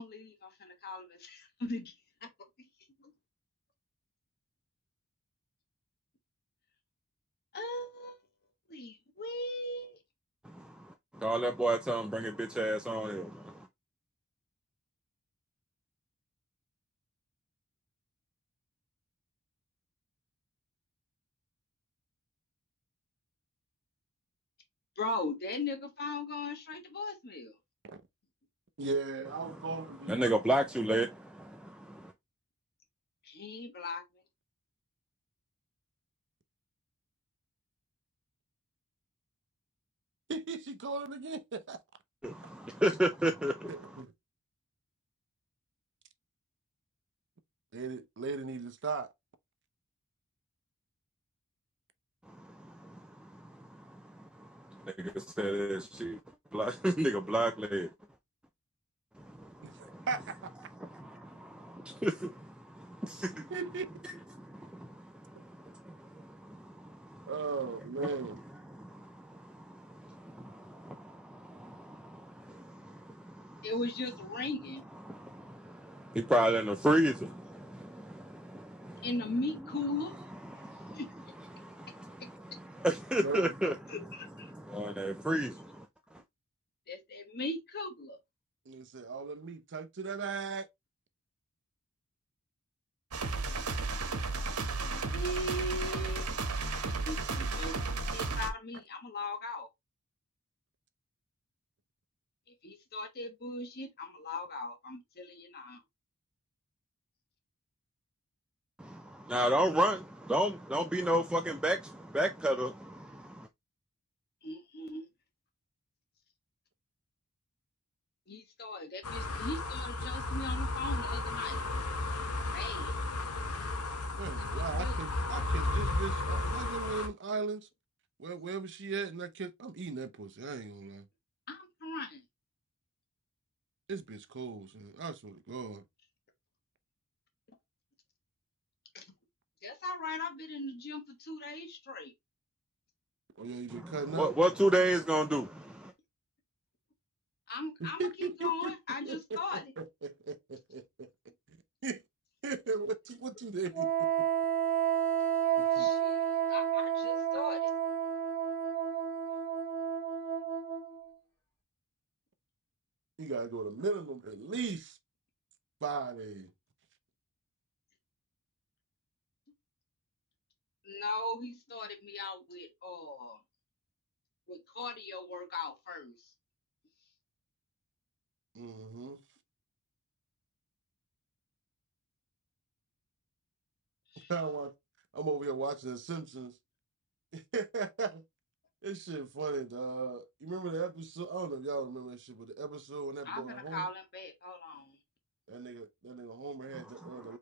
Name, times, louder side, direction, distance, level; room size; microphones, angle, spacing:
voice 1, 0.0-1.9 2.2-2.3 3.0-3.1 7.5-8.2 8.7-10.0 25.0-27.6 33.2-34.0 73.6-74.8 79.0-80.1 80.9-81.1 83.9-84.5 86.9-88.2 95.1-96.3 96.8-99.7 102.6-105.8 114.4-115.1 118.3-121.6 122.5-123.0 124.4-125.0 131.5-132.2 138.9-139.1 139.6-142.1 147.5-149.7 155.7-156.2 156.5-157.7 170.8-173.4 174.5-176.3 184.1-184.3 193.2-194.9, left 2 dB, 45° left, 1.2 m, -39 dB
voice 2, 10.4-13.7 30.1-32.1 42.2-44.0 52.3-56.2 56.5-57.9 59.2-60.1 60.8-63.5 64.4-67.3 68.7-73.7 75.1-79.1 80.5-81.0 81.5-83.7 84.5-85.9 108.8-113.5 143.7-145.9 197.0-197.4, right 1 dB, 5° right, 0.3 m, -33 dB
voice 3, 28.8-30.3 40.3-41.8 43.7-44.1 47.7-49.1 59.6-59.7 60.1-60.5 63.4-63.9 67.3-68.4 83.2-83.8 88.7-90.7 124.2-127.7 128.2-131.1 133.9-135.8 143.4-144.3 147.8-148.7 149.0-151.1 151.5-151.6 151.8-152.0 152.4-154.3 155.6-155.9 163.2-165.0 165.8-166.5 178.5-179.2 184.3-184.7 185.1-186.6 187.3-188.2 188.8-193.9 195.5-197.4, right 4 dB, 55° right, 0.7 m, -37 dB
sound 1, 93.1-98.5, right 3 dB, 90° right, 1.1 m, -34 dB
Sonido Viento Fondo, 119.0-127.1, left 2 dB, 85° left, 1.0 m, -34 dB
Wind instrument woodwind instrument, 153.7-161.1, right 9 dB, 10° left, 2.2 m, -31 dB
4.8 x 3.3 x 3.0 m
head